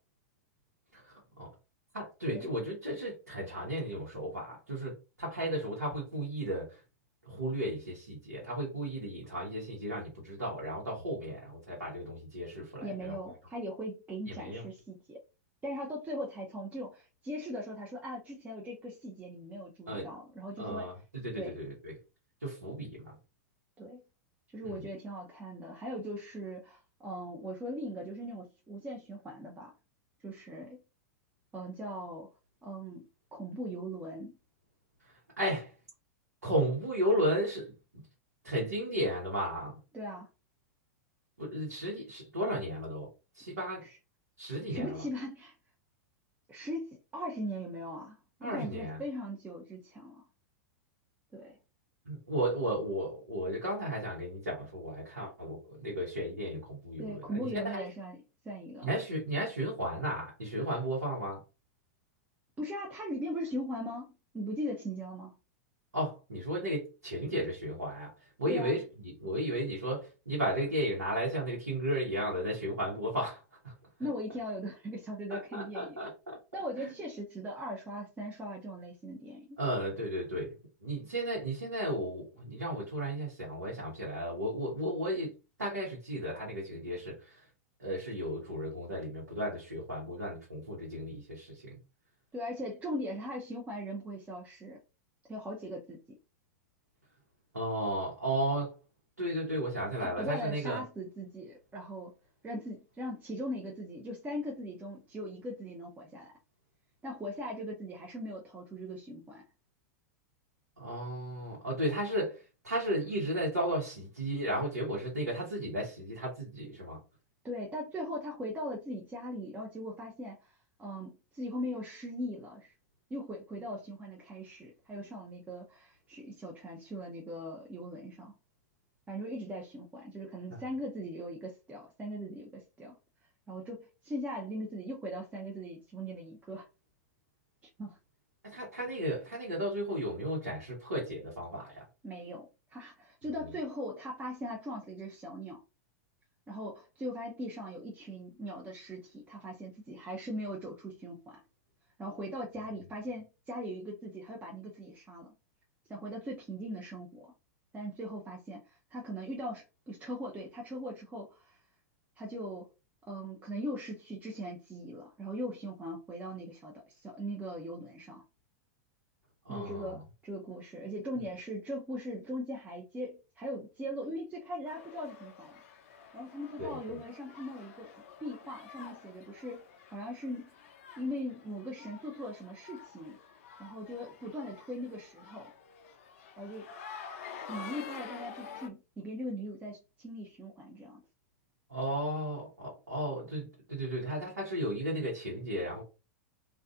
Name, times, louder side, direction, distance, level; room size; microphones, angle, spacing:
voice 1, 0.9-1.5 1.9-6.8 7.2-13.3 14.3-14.7 19.9-20.1 20.6-21.9 22.4-23.2 24.6-24.8 35.1-35.7 36.4-38.0 38.4-39.8 41.4-43.1 43.3-43.8 44.4-45.0 48.4-49.0 52.0-57.8 58.8-61.4 65.9-68.1 68.4-73.7 75.3-76.4 76.8-77.0 79.6-80.6 80.8-85.3 85.6-87.4 87.8-91.8 97.5-98.7 99.2-100.8 110.8-117.0 130.5-130.6 138.4-141.8 143.4-143.5 169.4-170.0 176.6-177.0 191.7-195.8, right 1 dB, 85° right, 1.1 m, -34 dB
voice 2, 12.8-15.2 15.6-20.9 21.4-21.5 23.8-24.0 24.5-29.8 30.2-30.8 31.5-32.3 32.6-33.0 33.3-34.3 39.9-40.3 43.8-44.0 44.7-45.5 46.5-50.2 51.3-51.6 57.0-58.9 62.6-65.3 68.5-68.8 74.0-76.0 76.5-79.6 92.3-94.8 95.3-96.0 100.0-102.1 102.4-106.3 107.0-109.4 117.4-122.7 123.1-128.3 129.1-132.9 133.5-136.6 137.8-138.0 142.0-142.5 142.7-145.6 146.5-151.4 152.0-155.3 155.9-157.2 157.7-161.6 162.2-162.7 163.1-168.2 169.5-175.6 176.1-177.9 178.2-179.6 179.9-180.5 181.0-183.2 183.6-185.5 186.4-186.7 187.5-191.0, equal, 15° right, 0.7 m, -40 dB
sound 1, 174.7-188.7, left 6 dB, 55° left, 0.5 m, -49 dB
2.4 x 2.4 x 2.4 m
figure-of-eight pair, 95°, 8 cm